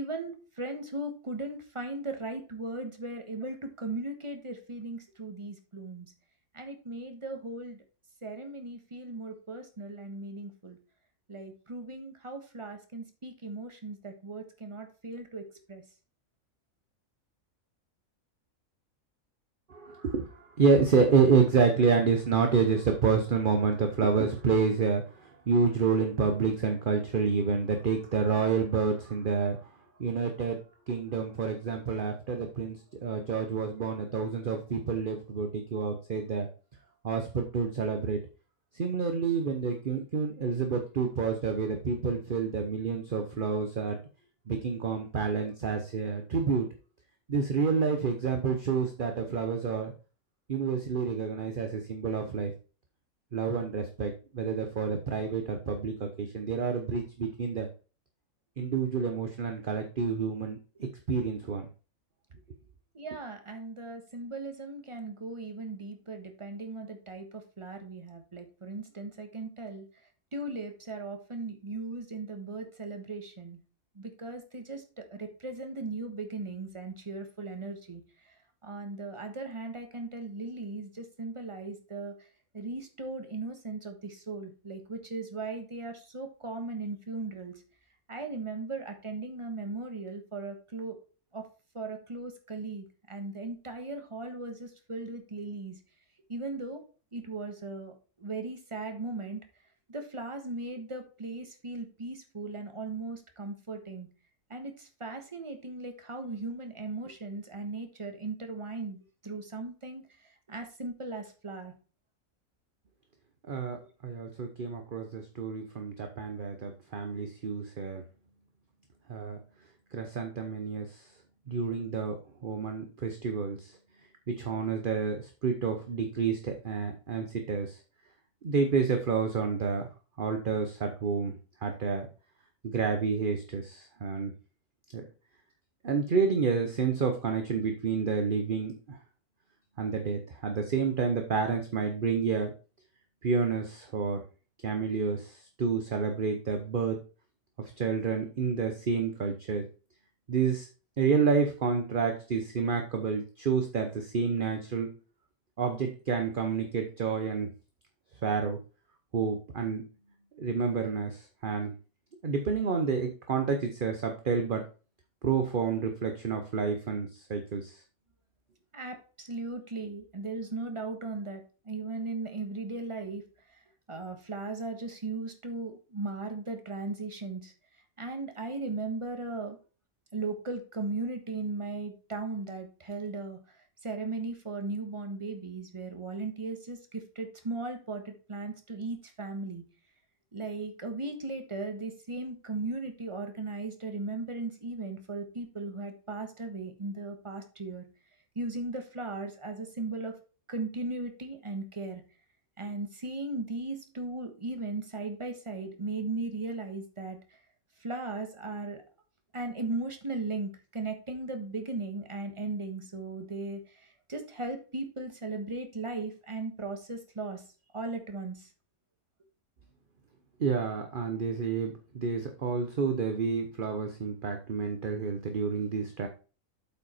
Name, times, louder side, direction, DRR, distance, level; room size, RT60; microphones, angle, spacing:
voice 1, 0.0-6.1 6.5-7.8 8.2-10.8 11.3-15.8 60.8-60.9 62.9-69.9 70.3-73.6 73.9-78.3 78.6-82.3 82.5-87.6 88.1-91.0 91.3-91.5 91.7-95.8 96.3-96.8 97.1-97.9 98.2-99.4 99.9-104.1 104.5-109.0 109.2-111.7 113.8-113.9 168.7-173.2 173.9-177.5 178.0-179.6 180.1-189.6 190.3-197.8 198.3-200.1 200.5-202.0 202.6-207.2 207.8-208.8 209.3-217.4 217.7-218.5, right 3 dB, 20° right, 5 dB, 1.3 m, -37 dB
voice 2, 19.7-29.6 30.0-30.6 30.9-32.8 33.0-36.5 37.0-38.2 38.7-44.0 44.5-46.7 47.3-49.9 50.5-52.5 53.3-57.7 58.6-60.6 61.1-61.7 113.5-113.8 114.0-118.0 119.1-119.4 119.9-121.0 121.5-122.2 122.4-123.7 124.3-127.8 128.4-129.9 130.2-132.1 132.6-134.3 134.9-135.1 135.8-139.0 139.8-142.5 143.2-144.2 144.6-147.0 147.6-149.7 150.3-150.7 151.0-154.9 155.6-157.5 158.2-158.6 159.1-159.8 160.4-161.7 162.2-164.6 165.2-167.8 220.4-226.1, right 5 dB, 45° right, 5 dB, 0.9 m, -29 dB
8.2 x 5.5 x 4.3 m, 0.36 s
omnidirectional pair, 1.5 m